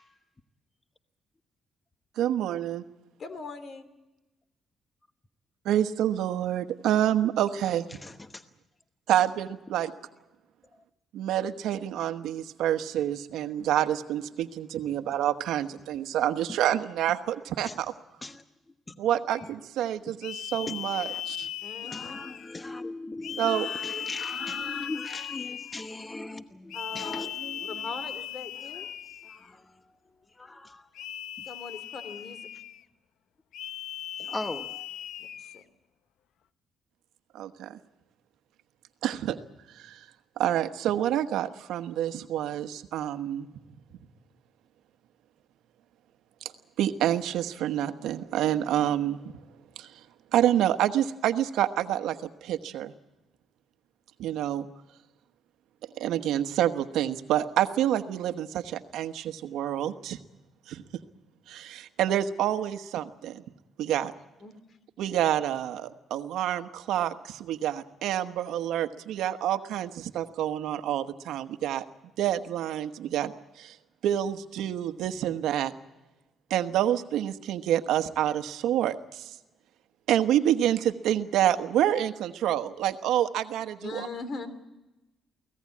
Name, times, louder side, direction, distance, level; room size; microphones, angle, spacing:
voice 1, 2.2-2.8 5.6-7.8 9.1-9.9 11.1-17.9 19.0-21.5 23.4-23.7 37.3-37.8 39.0-39.4 39.7-40.0 40.4-43.5 46.8-49.2 49.8-50.0 50.3-52.9 54.2-54.7 56.0-60.2 60.7-60.8 61.5-63.4 63.8-64.1 65.0-71.9 72.2-73.3 73.6-73.8 74.0-75.7 76.5-79.3 80.1-84.1, right 11 dB, 85° right, 1.2 m, -28 dB
voice 2, 3.2-3.9 21.6-22.2 26.7-27.3 27.6-28.9 31.4-32.4 35.2-35.6 64.4-64.6 83.8-84.5, left 4 dB, 50° left, 2.9 m, -40 dB
voice 3, 8.0-8.4 17.6-17.7 18.2-18.4 20.7-20.8 21.1-21.2 21.8-27.8 29.3-29.6 30.4-30.9 34.2-34.8, left 2 dB, 20° left, 1.0 m, -38 dB
sound 1, 19.3-19.5 20.2-22.6 23.2-26.0 26.7-29.5 30.9-32.8 33.5-35.6, left 10 dB, 80° left, 0.7 m, -38 dB
24.0 x 17.5 x 8.5 m
cardioid pair, 90°, 0 cm